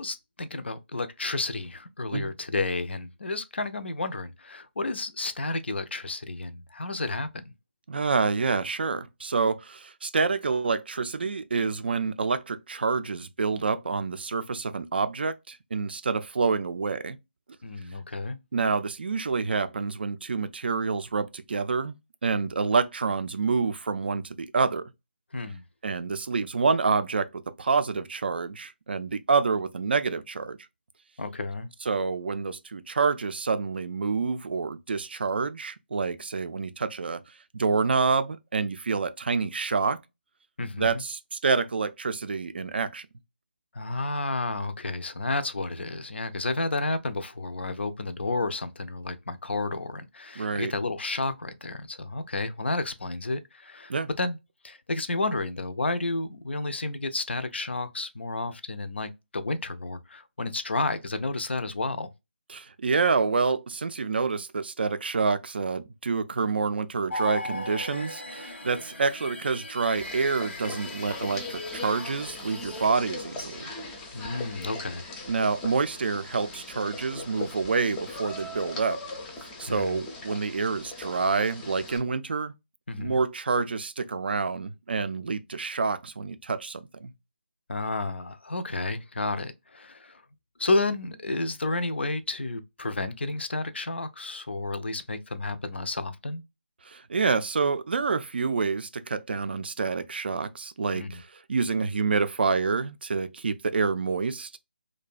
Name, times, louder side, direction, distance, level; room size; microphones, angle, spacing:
voice 1, 0.0-7.5 17.6-18.4 25.3-25.6 31.2-31.7 40.6-41.0 43.7-54.4 54.6-62.1 74.1-75.0 79.7-80.0 82.9-83.2 87.7-90.2 90.6-96.4 100.9-101.2, left 2 dB, 75° left, 0.4 m, -31 dB
voice 2, 7.9-17.2 18.5-22.0 22.2-24.8 25.8-30.6 31.8-37.2 37.5-40.0 40.8-43.1 50.4-50.7 53.9-54.1 62.5-73.7 75.3-79.0 79.4-82.5 83.0-87.1 96.9-104.6, right 4 dB, 60° right, 0.3 m, -27 dB
sound 1, 67.1-72.9, left 1 dB, 90° left, 0.8 m, -38 dB
sound 2, 69.9-82.0, left 2 dB, 10° left, 0.4 m, -39 dB
2.5 x 2.1 x 2.3 m
figure-of-eight pair, 155°, 6 cm